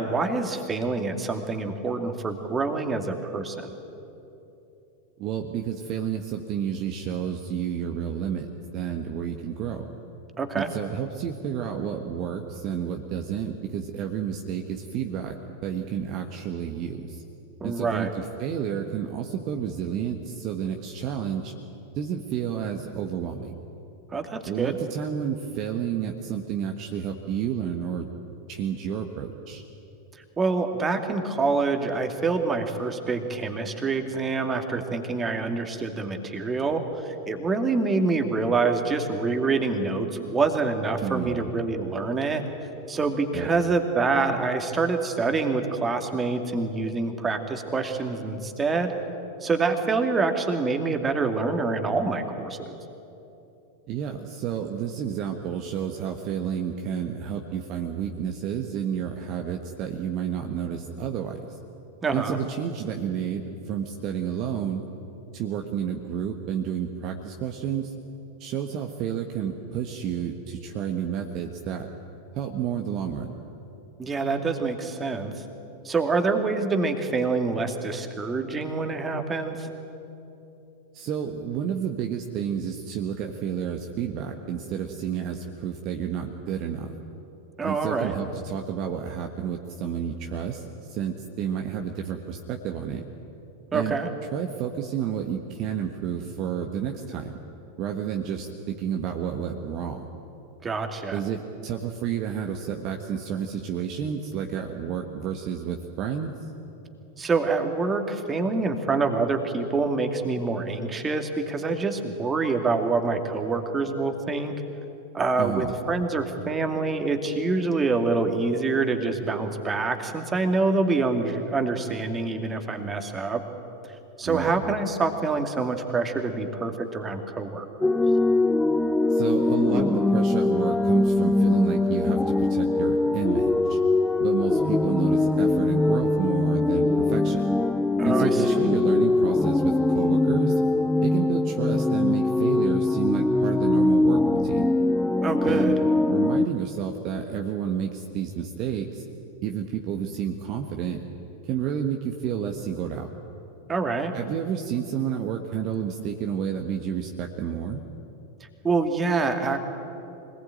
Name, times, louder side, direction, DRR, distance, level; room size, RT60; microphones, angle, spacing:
voice 1, 0.0-3.7 10.4-10.7 17.6-18.1 24.1-24.8 30.4-42.4 42.9-48.9 49.4-52.8 62.0-62.4 74.0-75.3 75.8-79.7 87.6-88.1 93.7-94.1 100.6-101.2 107.2-114.5 115.1-123.4 124.2-127.7 138.0-138.4 145.2-145.7 153.7-154.1 158.6-159.6, right 3 dB, 15° right, 6 dB, 2.4 m, -26 dB
voice 2, 5.2-8.5 8.7-9.9 10.6-15.4 15.6-17.2 17.6-21.5 21.9-23.5 24.5-28.1 28.5-29.6 40.2-40.3 41.0-41.4 43.3-43.5 53.9-61.4 62.1-64.8 65.3-67.9 68.4-71.9 72.3-73.3 80.9-86.9 87.6-90.6 90.9-93.0 93.7-94.0 94.3-97.3 97.8-100.0 101.1-106.3 115.4-115.7 124.2-124.5 129.1-133.8 134.2-137.4 138.0-140.6 141.0-144.7 145.4-145.8 146.1-149.0 149.4-151.0 151.4-153.1 154.1-157.8, right 8 dB, 40° right, 3 dB, 1.5 m, -30 dB
sound 1, 127.8-146.5, left 2 dB, 5° left, 0.8 m, -22 dB
25.5 x 20.0 x 9.0 m, 2.9 s
figure-of-eight pair, 90°, 0 cm